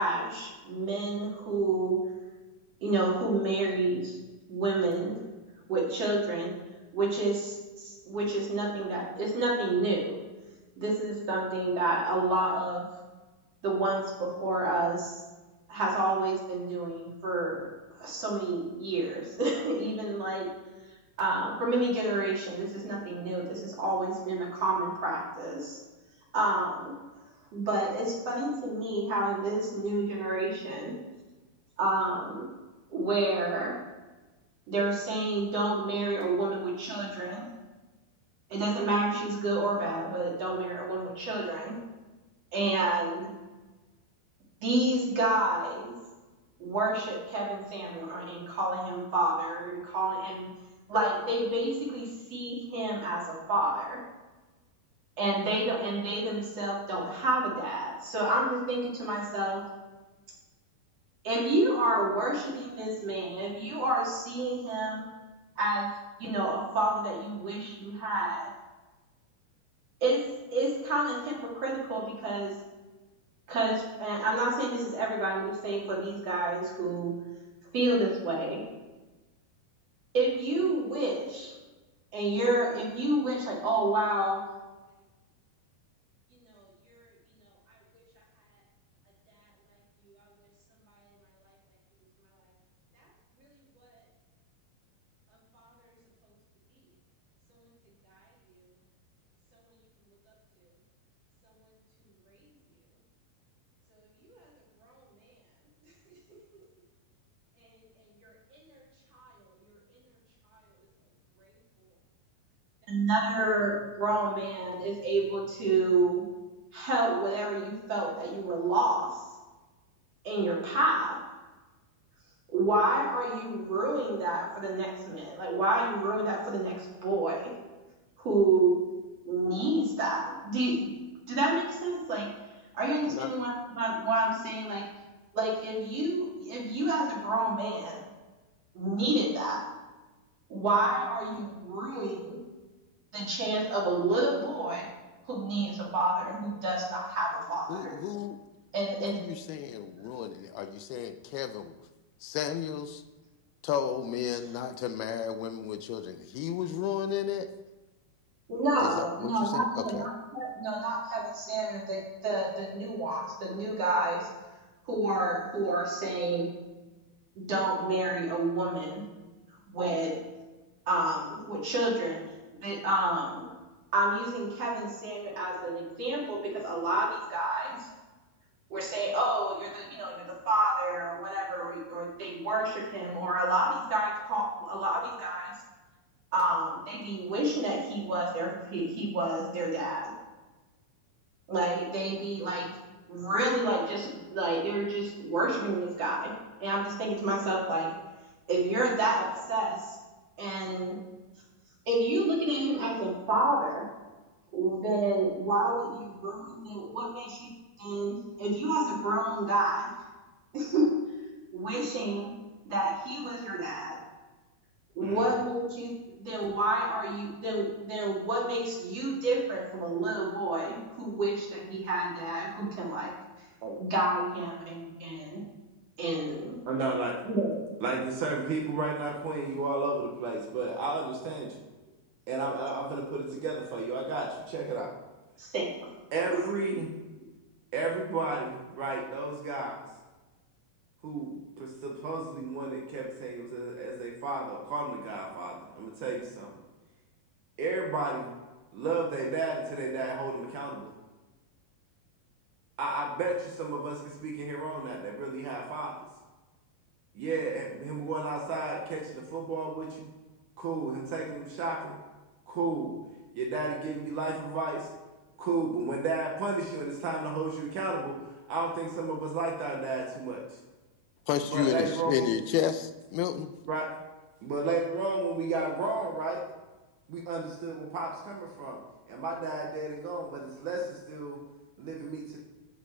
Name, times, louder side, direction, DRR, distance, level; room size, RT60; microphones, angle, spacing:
voice 1, 0.0-2.0 2.8-4.2 4.5-5.2 5.7-6.5 6.9-10.2 10.8-12.8 13.6-15.2 15.7-17.7 18.0-20.5 21.2-25.8 26.3-26.9 27.5-30.9 31.8-32.5 32.9-33.7 34.7-37.5 38.5-41.7 42.5-43.3 44.6-45.9 46.6-50.5 50.9-54.0 55.2-59.6 61.2-65.0 65.6-65.9 66.2-68.5 70.0-70.2 70.5-72.5 73.5-77.1 77.7-78.6 80.1-81.5 82.1-84.4 86.6-86.7 104.2-104.3 106.3-106.6 108.2-108.6 109.1-109.3 112.9-116.2 116.7-119.2 120.2-121.2 122.5-127.5 128.2-128.8 129.3-130.9 131.3-132.3 132.7-134.8 135.3-138.0 138.7-139.6 140.5-142.4 143.1-144.9 145.3-147.9 148.7-149.1 158.5-164.3 164.9-166.5 167.4-169.0 169.7-170.1 170.9-172.2 172.6-173.5 173.9-177.9 178.7-185.5 186.3-190.1 191.5-192.7 193.1-196.3 196.6-197.9 198.5-200.0 200.4-201.0 201.9-203.8 204.5-207.5 207.8-209.9 210.5-210.9 211.5-212.3 212.6-214.0 215.0-215.9 216.2-223.1 223.8-225.4 226.0-226.6 227.2-227.6 235.4-235.9 236.3-236.4, right 2 dB, 45° right, -3 dB, 2.8 m, -29 dB
voice 2, 147.7-148.4 149.0-151.8 152.2-153.0 153.6-157.5 158.8-160.1 271.3-273.5, left 9 dB, 85° left, 11 dB, 2.5 m, -32 dB
voice 3, 226.7-227.2 227.8-231.6 232.3-234.9 236.1-236.9 237.7-239.8 241.0-246.6 247.6-248.3 248.7-250.9 252.8-255.9 257.2-260.1 260.6-262.0 262.5-262.9 263.3-264.9 265.4-268.2 268.5-270.4 271.5-272.3 273.7-273.9 274.4-276.4 277.1-278.8 279.1-281.4 281.8-282.4, right 3 dB, 70° right, 0 dB, 2.1 m, -33 dB
14.0 x 5.2 x 4.3 m, 1.2 s
omnidirectional pair, 4.4 m